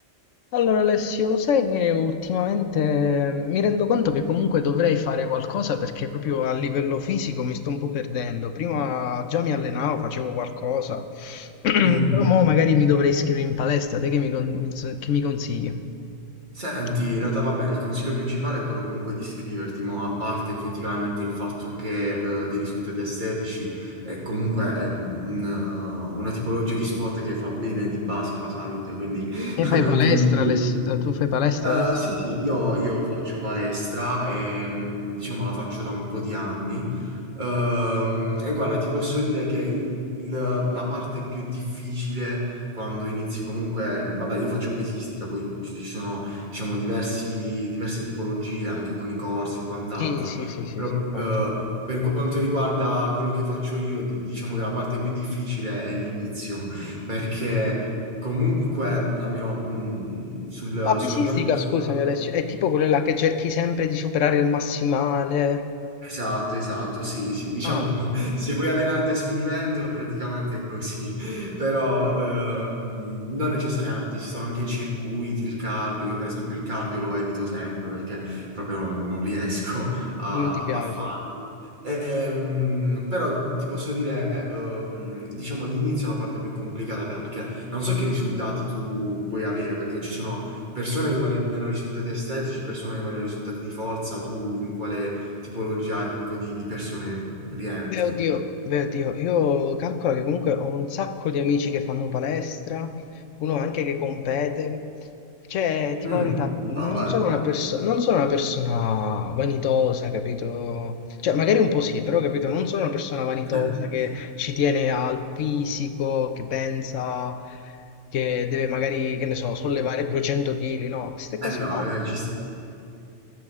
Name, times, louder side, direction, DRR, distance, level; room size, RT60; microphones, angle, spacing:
voice 1, 0.5-15.8 29.6-31.8 50.0-50.9 51.1-51.3 60.8-65.7 67.6-67.9 68.2-68.3 72.0-72.1 80.3-81.1 97.9-102.9 103.4-104.8 105.5-111.0 111.2-117.7 118.1-121.9, left 7 dB, 85° left, 9 dB, 1.0 m, -24 dB
voice 2, 11.8-12.1 16.5-30.5 31.6-39.9 40.2-50.5 50.8-57.9 58.2-61.9 66.0-81.5 81.8-98.1 106.0-106.4 106.7-107.2 113.5-113.7 121.4-122.3, left 1 dB, 40° right, -4 dB, 2.4 m, -28 dB
20.0 x 7.8 x 3.6 m, 2.5 s
omnidirectional pair, 1.3 m